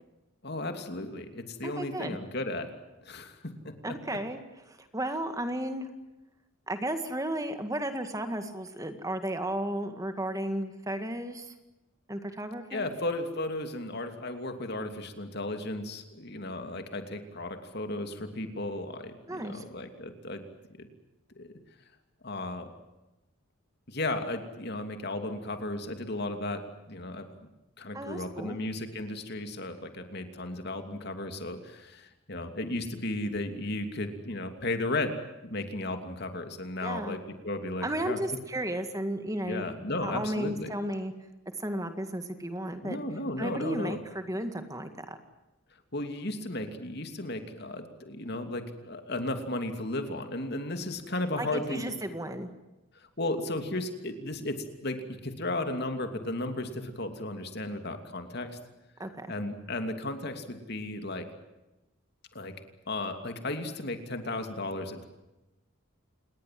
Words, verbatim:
Oh, absolutely. It's the Okay, only thing good. I'm good at. Okay. Well, I mean, I guess really, what other side hustles uh, are they all regarding photos and photography? Yeah, photo photos and art I work with artificial intelligence, you know, like, I take product photos for people, I you know, Nice. like, uh, I it it uh, yeah, I you know, I make album covers, I did a lot of that, you know, I kinda Oh, grew that's up in the cool. music industry, so, like, I've made tons of album covers, so, you know, it used to be that you could, you know, pay the rent making album covers, and now, Yeah. like, people will be I like, mean, I'm "Yeah." just curious, and you know, Yeah, by no, all means, absolutely. tell me it's none of my business if you want. But No, no, I mean, no, what do no, you make no. for doing something like that? Well, you used to make you used to make, uh, d you know, like, uh, enough money to live on, and and this is kind of a Like hard if you thing to. just did one. Well, so here's it this it's like you could throw out a number, but the number is difficult to understand without context, Okay. and and the context would be like like, uh, like, I used to make ten thousand dollars a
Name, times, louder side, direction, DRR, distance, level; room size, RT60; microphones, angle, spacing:
voice 1, 0.4-2.8 3.0-3.9 12.7-20.4 20.8-20.9 21.4-21.5 22.2-22.7 23.9-27.5 27.8-37.2 37.4-38.2 39.5-40.7 42.8-44.0 45.9-52.0 53.2-58.5 59.3-61.3 62.3-62.6 62.9-65.1, left 2 dB, 50° left, 7 dB, 2.9 m, -35 dB
voice 2, 1.6-2.2 3.8-4.4 4.7-5.9 6.7-11.5 12.1-12.9 19.3-19.6 27.9-28.6 36.8-37.2 37.8-39.7 40.0-41.1 41.6-43.0 43.4-45.2 51.4-52.5 59.0-59.3, right 1 dB, 15° right, 8 dB, 1.9 m, -34 dB
28.0 x 21.0 x 7.7 m, 1.0 s
head